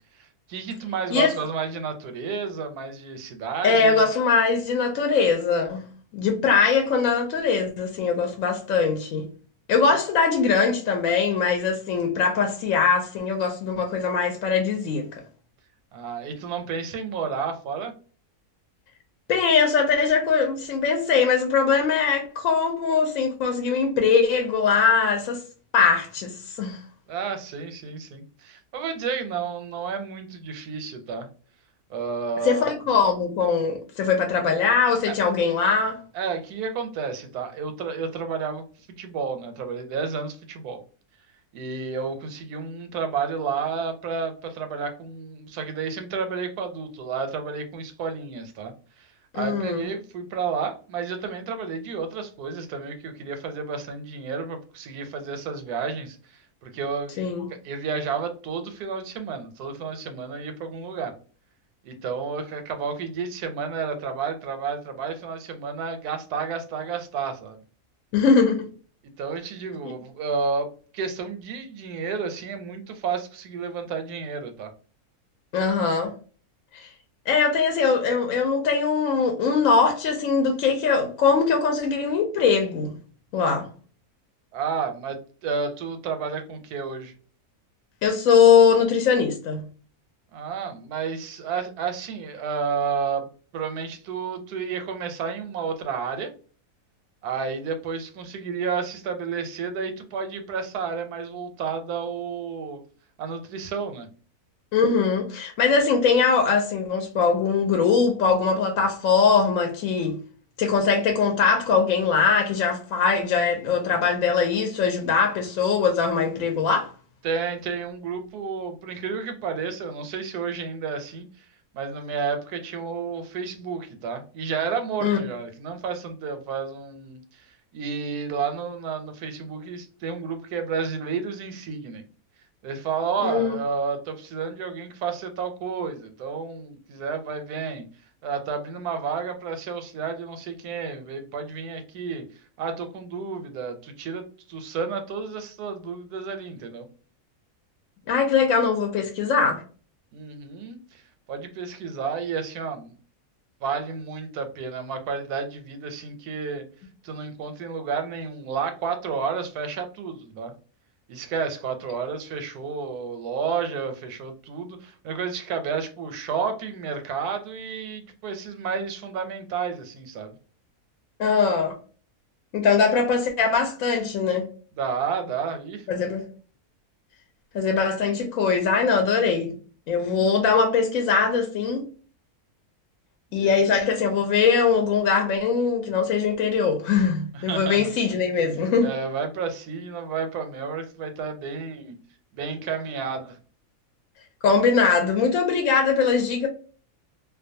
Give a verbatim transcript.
que que tu mais E gosta? Gosta mais de natureza, mais de é, eu cidade? gosto mais de natureza. De praia quando é natureza, assim, eu gosto bastante. Eu gosto de cidade grande também, mas assim, pra passear, assim, eu gosto de uma coisa mais paradisíaca. Ah, e tu não pensa em morar fora? Penso, até já co- assim, pensei, mas o problema é como assim, conseguir um emprego lá, essas partes. Ah, sim, sim, sim. Eu vou dizer que não, não é muito difícil, tá? Você foi Ah, como? Com... Você foi para trabalhar ou você tinha alguém lá? é, o que que acontece, tá? Eu, tra- eu trabalhava com futebol, né? Trabalhei dez anos com futebol. E eu consegui um trabalho lá pra, pra trabalhar com. Só que daí eu sempre trabalhei com adulto. Lá eu trabalhei com escolinhas, tá? Aí eu peguei, Hum, fui pra lá, mas eu também trabalhei de outras coisas também, que eu queria fazer bastante dinheiro pra conseguir fazer essas viagens, porque eu, sim. eu viajava todo final de semana. Todo final de semana eu ia pra algum lugar. Então, eu acabava que dia de semana era trabalho, trabalho, trabalho, e final de semana gastar, gastar, gastar, sabe? Então, eu te digo, ah, questão de dinheiro, assim, é muito fácil conseguir levantar dinheiro, tá? Aham. É, eu tenho assim, eu, eu, eu não tenho um, um norte assim do que que eu, como que eu conseguiria um emprego lá. Ah, mas ah, tu trabalha com o que hoje? Eu sou nutricionista. Ah, mas a- assim, ah, provavelmente tu, tu ia começar em uma outra área, aí depois tu conseguiria se estabelecer, daí tu pode ir para essa área mais voltada ao, à nutrição, né? Uhum. Mas assim, tem a- assim, vamos supor, algum grupo, alguma plataforma que você consegue ter contato com alguém lá que já faz, já é, o trabalho dela é isso, ajudar pessoas a arrumar emprego lá? Tem, tem um grupo, por incrível que pareça, eu não sei se hoje ainda é assim, mas na minha época tinha o Facebook, tá? E já era morto Hum, já, que não faz tanto tempo, faz um... E lá no, na- no Facebook tem um grupo que é Brasileiros em Sydney. Ele fala, hum, ó, oh, tô precisando de alguém que faça tal coisa, então, quiser, vai, vem. Ah, tá abrindo uma vaga para ser auxiliar de não sei quem, vem- pode vir aqui. Ah, tô com dúvida. Tu tira, tu sana todas essas dúvidas ali, entendeu? ai, que legal, não vou pesquisar. Uhum. Pode pesquisar e assim, ó, vale muito a pena. É uma qualidade de vida assim que tu não encontra em lugar nenhum. Lá, quatro horas fecha tudo, tá? Esquece, quatro horas fechou loja, fechou tudo. A única coisa que fica aberto, tipo, shopping, mercado e, tipo, esses mais fundamentais, assim, sabe? Ah, então dá para passear bastante, né? Dá, dá. Ih, Fazer, fazer bastante coisa. Ai, não, adorei. Eu vou dar uma pesquisada assim. E aí, só que assim, eu vou ver algum lugar bem que não seja o interior. Eu vou ver em Sydney mesmo. é, vai pra Sydney, vai pra Melbourne, que tu vai estar bem, bem encaminhado. Combinado. Muito obrigada pelas dicas.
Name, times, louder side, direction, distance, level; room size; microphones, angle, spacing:
voice 1, 0.2-4.0 9.9-10.0 15.9-17.9 27.1-31.3 31.9-32.7 35.0-35.1 36.1-38.6 39.0-40.8 41.5-49.1 49.3-61.1 61.8-67.6 69.2-74.7 84.5-87.1 90.3-93.3 93.5-96.3 97.2-102.8 103.2-104.1 117.2-121.5 121.7-127.4 127.7-132.0 132.6-137.9 138.2-142.2 142.6-146.8 150.1-151.0 151.3-152.9 153.6-156.6 157.0-160.5 161.1-170.3 174.8-175.9 183.3-183.7 187.3-187.9 188.8-191.9 192.3-193.4, right 5 dB, 90° right, 1.1 m, -31 dB
voice 2, 3.6-5.9 6.1-9.3 9.7-15.1 19.3-25.4 25.7-26.8 32.4-36.0 49.3-49.9 57.2-57.5 68.1-68.7 75.5-76.1 76.7-76.9 77.3-82.9 83.3-83.7 88.0-89.6 104.7-110.2 110.6-116.9 125.0-125.2 133.2-133.6 148.1-149.6 171.2-171.8 172.5-174.5 175.9-176.3 177.5-179.6 179.9-181.9 183.3-188.9 194.4-196.5, left 5 dB, 70° left, 0.9 m, -21 dB
2.5 x 2.2 x 2.6 m
omnidirectional pair, 1.6 m